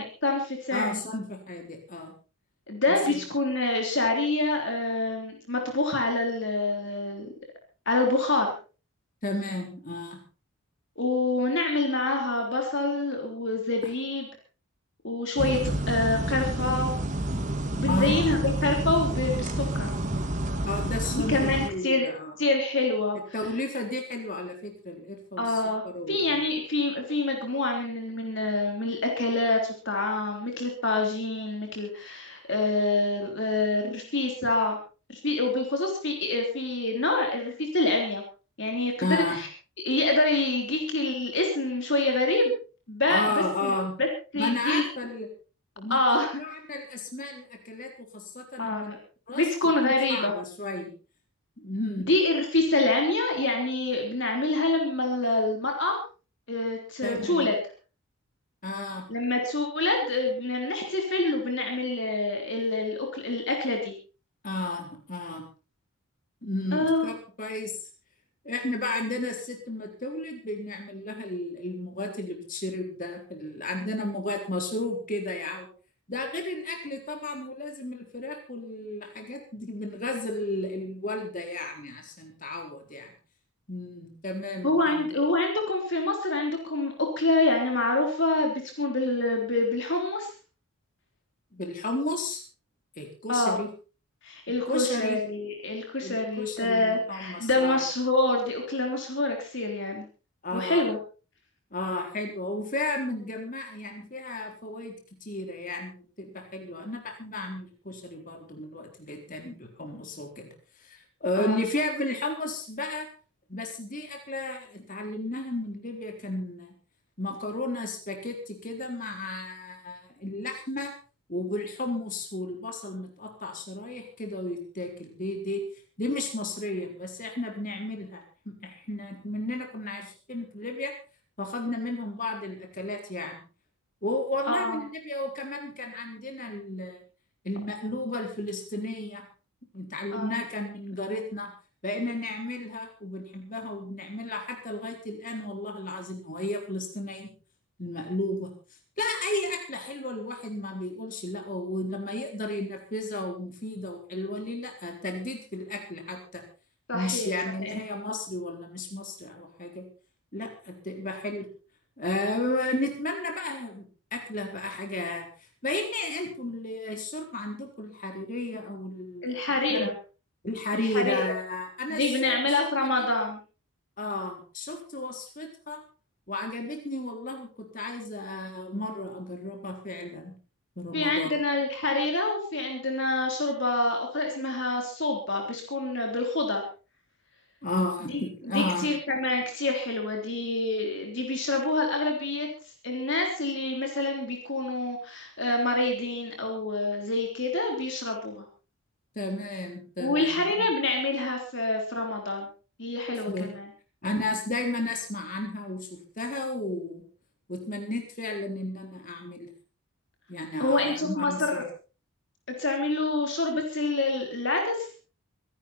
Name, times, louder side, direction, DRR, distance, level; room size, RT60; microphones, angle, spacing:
voice 1, 0.0-1.0 2.7-7.3 7.9-8.5 11.0-14.3 15.0-16.9 17.7-19.9 21.1-22.1 22.4-23.2 25.4-34.8 35.1-38.2 38.6-39.5 39.8-42.5 42.9-43.2 43.6-43.7 44.0-44.1 44.3-44.8 45.9-46.4 48.6-49.0 49.3-50.3 52.1-56.0 56.5-57.6 59.1-63.9 66.7-67.1 84.6-90.3 93.3-93.6 94.2-100.0 100.5-101.0 111.4-111.6 134.5-134.8 140.1-140.4 141.1-141.2 156.9-157.3 157.6-157.7 169.2-169.9 170.7-171.2 171.9-173.4 180.9-186.6 188.5-192.5 192.8-198.4 200.0-202.5 202.8-203.6 210.6-211.6 212.6-214.9, left 2 dB, 55° left, 2 dB, 3.4 m, -26 dB
voice 2, 0.7-2.1 2.9-3.2 9.2-10.2 17.9-18.3 20.6-22.3 23.3-25.6 25.9-26.4 39.0-39.4 43.1-43.9 44.3-45.3 45.8-49.0 49.3-49.5 49.8-50.9 51.6-52.1 57.0-57.5 58.6-59.0 64.4-65.4 66.4-67.7 68.4-75.7 76.1-83.1 83.7-85.2 91.5-92.4 93.0-93.7 94.7-95.2 96.0-97.8 100.4-100.8 101.7-104.9 105.2-110.5 110.8-113.1 113.5-116.7 117.2-120.9 121.3-125.6 126.0-130.9 131.4-133.4 134.0-137.0 137.4-139.3 139.7-141.5 141.8-147.3 147.8-148.5 149.0-156.4 156.9-159.8 160.3-161.5 162.0-163.8 164.1-165.3 165.6-169.4 169.7-169.9 170.4-173.1 174.0-175.8 176.3-180.3 180.8-181.3 187.6-188.9 199.2-200.7 203.3-203.5 204.0-207.0 207.5-209.5 210.3-211.6, left 2 dB, 40° left, 3 dB, 4.1 m, -33 dB
sound 1, 15.4-21.7, right 1 dB, 35° right, 2.1 m, -29 dB
25.0 x 11.5 x 4.3 m, 0.35 s
head